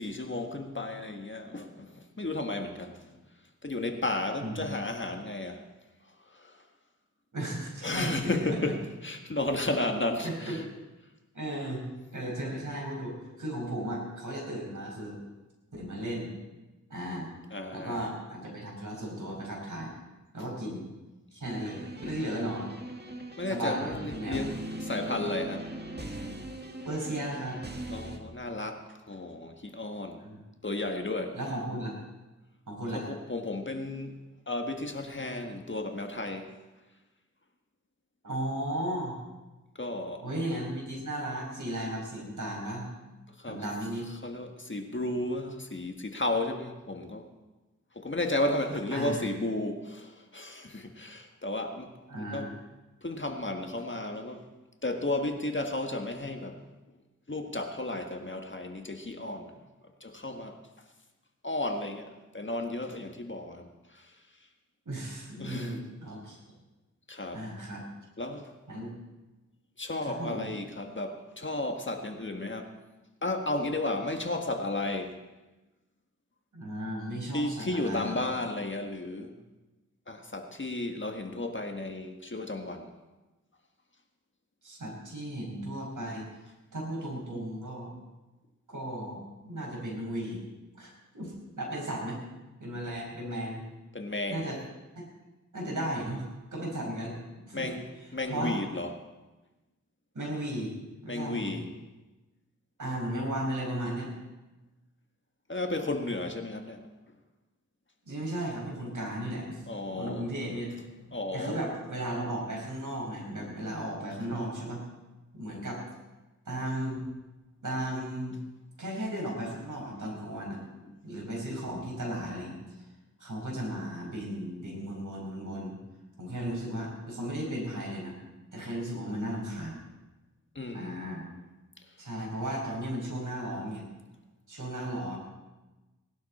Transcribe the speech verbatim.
สี่ชั่วโมงขึ้นไปอะไรอย่างเงี้ยไม่รู้ทำไมเหมือนกันแต่อยู่ในป่าต้องจะหาอาหารไงอ่ะนอนขนาดนั้นเออเออใช่ไม่ใช่ไม่รู้คือของผมอ่ะเขาจะตื่นมาคือตื่นมาเล่นอ่าแล้วก็อาจจะไปทำธุระส่วนตัวไปขับถ่ายแล้วก็กินแค่นั้นเองเรื่องเหลือนอนไม่แน่ใจว่าเลี้ยงสายพันธุ์อะไรครับเปอร์เซียครับอ๋อน่ารักโอ้ขี้อ้อนตัวใหญ่ด้วยแล้วของคุณล่ะของคุณล่ะผมผมเป็นเอ่อ British Shorthair ตัวแบบแมวไทยอ๋อก็โอ้ยอย่างนั้นมีดิสน่ารักสีอะไรครับสีน้ำตาลนะดำนิดๆเขาเรียกสีบลูสีสีเทาใช่ไหมผมก็ผมก็ไม่แน่ใจว่าทำไมถึงเรียกว่าสีบลูแต่ว่าก็เพิ่งทำหมันเขามาแล้วก็แต่ตัวบิทติสเขาจะไม่ให้แบบรูปจับเท่าไหร่แต่แมวไทยนี่จะขี้อ้อนจะเข้ามาอ้อนอะไรเงี้ยแต่นอนเยอะอย่างที่บอกครับแล้วชอบอะไรครับแบบชอบสัตว์อย่างอื่นไหมครับอ้าวเอางี้ดีกว่าไม่ชอบสัตว์อะไรที่ที่อยู่ตามบ้านอะไรเงี้ยหรืออ่ะสัตว์ที่เราเห็นทั่วไปในชีวิตประจำวันสัตว์ที่เห็นทั่วไปถ้าพูดตรงๆก็ก็น่าจะเป็นวีนับเป็นสัตว์ไหมเป็นแมลงเป็นแมงเป็นแมงน่าจะน่าจะได้เนาะก็เป็นสัตว์เหมือนกันแมงแมงวีดเหรอแมงวีแมงวีอ่าแมงวันอะไรประมาณนี้เออเป็นคนเหนือใช่ไหมครับเนี่ยไม่ใช่ครับเป็นคนกลางนี่แหละคนกรุงเทพเนี่ยแต่เขาแบบเวลาเราออกไปข้างนอกเนี่ยแบบเวลาออกไปข้างนอกใช่ปะเหมือนกับตามตามแค่แค่เดินออกไปข้างนอกตอนกลางวันอ่ะหรือไปซื้อของที่ตลาดอะไรเขาก็จะมาบินบินวนวนวนวนผมแค่รู้สึกว่าเขาไม่ได้เป็นภัยเลยนะแต่แค่รู้สึกว่ามันน่ารำคาญอืมอ่าใช่เพราะว่าตอนนี้มันช่วงหน้าร้อนเนี่ยช่วงหน้าร้อน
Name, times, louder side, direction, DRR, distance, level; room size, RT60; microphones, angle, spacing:
voice 1, 0.0-3.0 3.6-5.6 6.3-6.6 7.8-10.6 17.5-18.0 23.4-24.5 24.8-25.7 27.9-30.2 30.6-31.4 32.9-34.2 34.5-36.5 39.8-40.2 43.4-43.6 44.2-47.3 47.9-52.5 53.0-54.5 54.8-56.6 57.3-59.6 60.0-60.6 61.4-64.1 65.4-65.8 67.1-67.4 68.2-68.5 69.8-72.7 73.2-75.2 77.3-79.3 80.1-82.9 93.9-94.5 97.5-97.9 98.1-98.9 101.1-101.7 105.5-106.8 109.7-110.3 111.1-111.6 130.5-131.0, left 2 dB, 40° left, 4 dB, 1.6 m, -33 dB
voice 2, 7.3-8.4 10.2-10.6 11.3-11.8 12.1-15.2 15.7-16.3 16.9-17.3 17.7-19.9 20.3-20.9 21.3-22.7 23.5-24.4 26.9-27.6 30.2-30.4 31.3-32.0 32.7-33.0 38.2-39.2 40.2-43.2 43.5-44.1 48.9-49.2 52.1-52.5 64.9-66.4 67.3-67.8 68.7-68.9 70.0-70.5 76.5-78.2 84.6-86.3 86.7-87.9 88.7-90.4 90.8-92.2 92.6-93.6 94.3-94.6 95.0-95.1 95.5-96.2 96.5-97.7 98.3-98.6 100.1-100.8 101.0-101.6 102.8-104.1 108.1-109.6 109.9-110.7 111.3-114.8 115.3-115.8 116.5-117.0 117.6-118.4 118.8-120.6 121.0-122.6 123.2-125.8 126.2-128.2 128.5-129.8 130.7-131.3 132.0-133.9 134.5-135.2, right 1 dB, 75° right, -2 dB, 5.3 m, -35 dB
Slay the Dragon, 21.4-28.2, right 1 dB, 35° right, 1.8 m, -40 dB
19.5 x 11.5 x 4.3 m, 1.1 s
wide cardioid pair, 55°, 31 cm